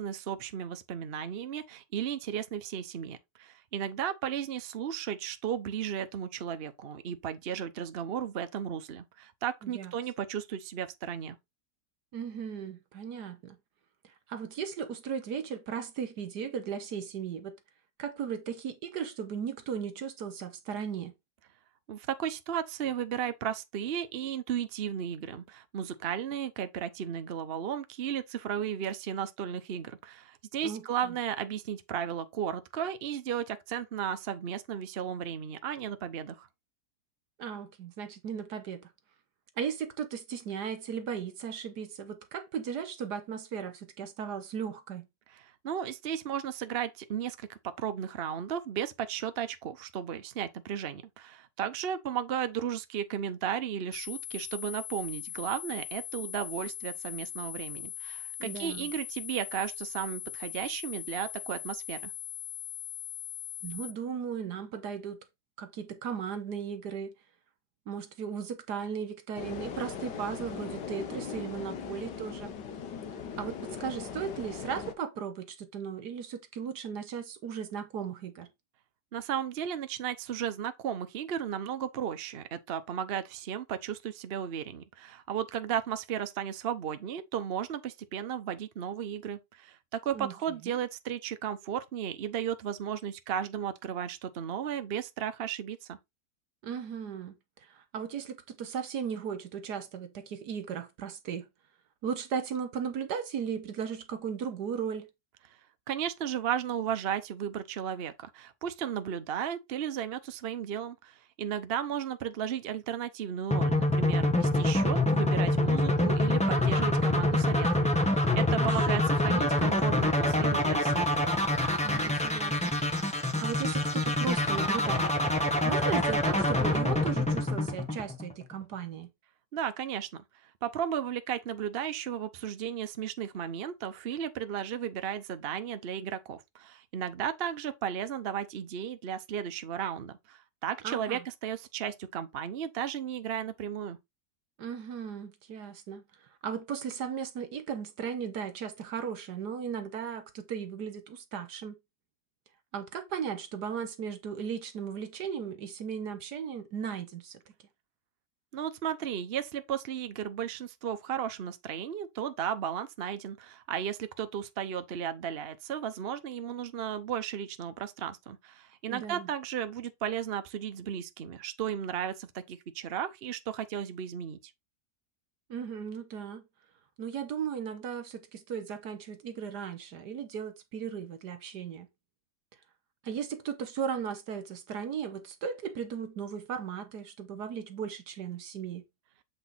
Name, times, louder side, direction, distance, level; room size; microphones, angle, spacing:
voice 1, 0.0-11.4 21.9-36.5 45.3-62.1 79.1-96.0 105.9-121.1 129.5-144.0 158.5-174.4, right 9 dB, 50° right, 0.8 m, -34 dB
voice 2, 9.6-9.9 12.1-13.6 14.3-17.5 18.0-21.1 30.6-31.1 37.4-38.9 39.6-45.1 58.4-58.9 63.6-65.2 65.6-67.1 67.9-72.5 73.4-78.5 90.1-90.3 90.6-90.7 96.6-97.3 97.9-101.5 102.0-105.1 118.6-119.0 121.8-122.8 123.4-125.1 125.6-129.1 140.8-141.2 144.6-146.0 146.4-151.8 152.7-157.4 168.8-169.3 175.5-176.4 177.0-181.9 183.0-188.8, right 7 dB, 75° right, 1.6 m, -36 dB
sound 1, 53.9-63.9, left 11 dB, 35° left, 1.4 m, -40 dB
sound 2, 69.3-74.9, left 6 dB, 85° left, 1.5 m, -39 dB
sound 3, 113.5-128.4, left 1 dB, 5° left, 1.0 m, -26 dB
8.0 x 3.8 x 4.0 m
omnidirectional pair, 1.8 m